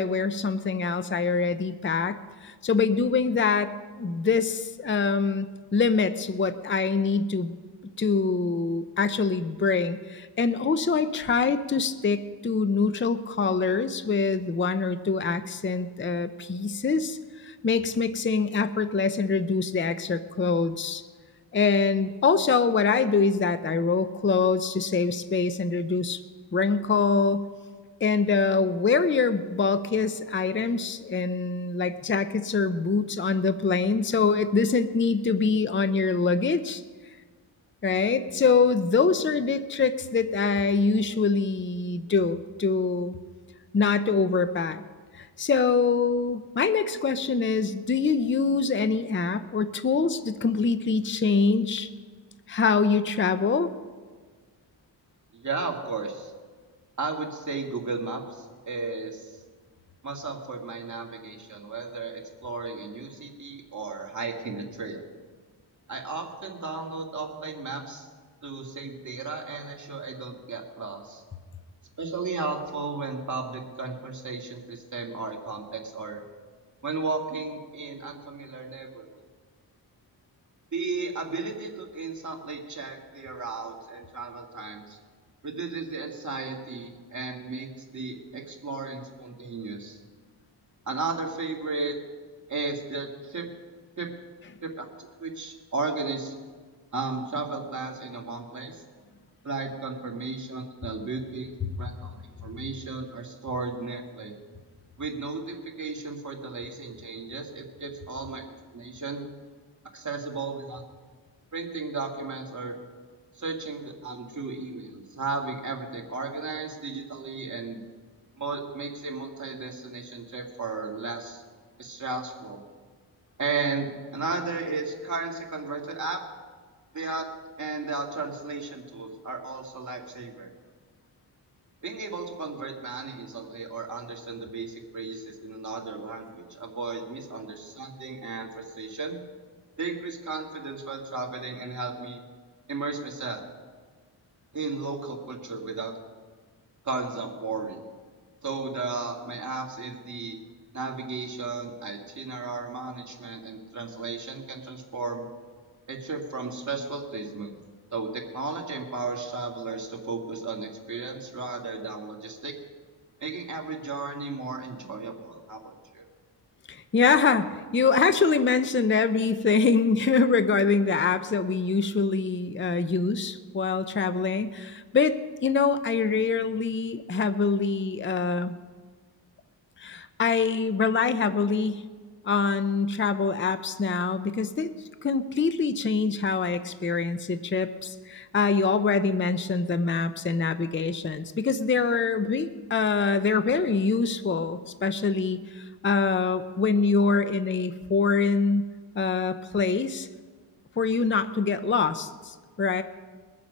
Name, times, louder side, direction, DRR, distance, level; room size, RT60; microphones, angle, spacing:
voice 1, 0.0-7.5 8.0-21.0 21.5-26.2 26.5-27.5 28.0-36.8 37.8-43.2 43.7-44.8 45.1-51.9 52.5-53.7 166.7-175.2 175.4-178.5 179.8-181.8 182.2-184.7 185.0-198.7 199.0-200.1 200.8-202.8, left 4 dB, 25° left, 12 dB, 0.6 m, -24 dB
voice 2, 55.3-56.3 57.0-59.4 60.0-65.0 65.9-68.1 68.4-71.2 72.0-76.2 76.8-79.2 80.7-85.0 85.4-90.0 90.9-92.0 92.5-93.5 94.0-94.1 94.6-94.9 95.2-96.3 96.9-98.8 99.4-101.5 101.8-104.3 105.0-109.2 109.9-110.8 111.5-112.8 113.3-117.8 118.4-121.4 121.8-122.6 123.4-126.2 126.9-127.3 127.6-130.5 131.8-139.2 139.8-142.2 142.7-143.4 144.5-145.9 146.8-147.8 148.4-150.4 150.7-155.2 155.9-157.5 157.9-162.5 163.2-166.0, right 4 dB, 40° right, 1 dB, 2.1 m, -34 dB
22.0 x 7.3 x 5.3 m, 1.5 s
wide cardioid pair, 95°, 46 cm